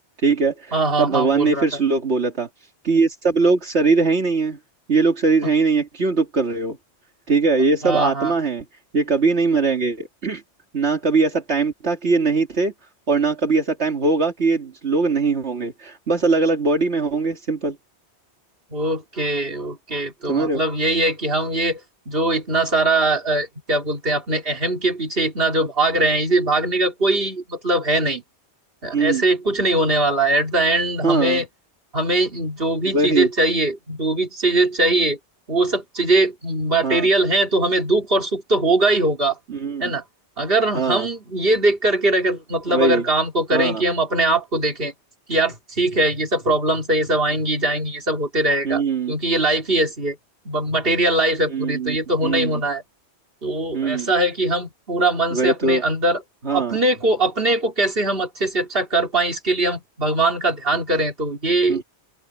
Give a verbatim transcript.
ठीक है। हाँ हाँ तब हाँ, भगवान बोल ने रहा फिर था। श्लोक बोला था कि ये सब लोग शरीर है ही नहीं है, ये लोग शरीर है ही नहीं है, क्यों दुख कर रहे हो। ठीक है, ये सब हाँ हाँ। आत्मा है, ये कभी नहीं मरेंगे। ना कभी ऐसा टाइम था कि ये नहीं थे, और ना कभी ऐसा टाइम होगा कि ये लोग नहीं होंगे। बस अलग अलग बॉडी में होंगे, सिंपल। ओके ओके, तो समझ रहे हो। मतलब यही है कि हम ये जो इतना सारा अ, क्या बोलते हैं, अपने अहम के पीछे इतना जो भाग रहे हैं, इसे भागने का कोई मतलब है नहीं। हम्म। ऐसे कुछ नहीं होने वाला है। एट द एंड हाँ। हमें हमें जो भी चीजें वही। चाहिए, जो भी चीजें चाहिए, वो सब चीजें हाँ। मटेरियल हैं, तो हमें दुख और सुख तो होगा ही होगा, है हम्म। ना। अगर हम हाँ। ये देख करके रख मतलब अगर वही। काम को करें कि हाँ। हम अपने आप को देखें कि यार ठीक है, ये सब प्रॉब्लम्स है, ये सब आएंगी जाएंगी, ये सब होते रहेगा, हम्म। क्योंकि ये लाइफ ही ऐसी है, मटेरियल लाइफ है पूरी, तो हम्म। ये तो होना ही हम्म। होना है। तो हम्म। ऐसा है कि हम पूरा मन से वही तो। अपने अंदर हाँ। अपने को अपने को कैसे हम अच्छे से अच्छा कर पाए, इसके लिए हम भगवान का ध्यान करें, तो ये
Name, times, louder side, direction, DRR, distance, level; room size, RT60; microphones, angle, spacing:
voice 1, 0.2-2.5 2.8-4.6 4.9-6.8 7.3-8.6 8.9-10.4 10.7-12.7 13.1-17.8 20.3-20.6 28.9-29.2 31.0-31.4 32.9-33.3 36.8-37.1 39.5-39.9 40.7-41.1 42.7-43.1 43.5-43.8 48.6-49.1 51.5-52.0 52.2-52.5 53.7-54.1 55.3-55.8 56.4-56.8 61.7-61.8, right 4 dB, 75° right, 2.5 m, -21 dB
voice 2, 0.7-1.7 5.4-5.5 7.8-8.3 18.7-21.8 22.1-28.2 28.8-31.5 31.9-35.2 35.5-39.4 39.8-40.0 40.4-44.9 45.3-48.8 49.1-50.2 50.5-52.8 53.4-56.2 56.5-61.8, right 2 dB, 55° right, 3.8 m, -21 dB
open air
omnidirectional pair, 1.1 m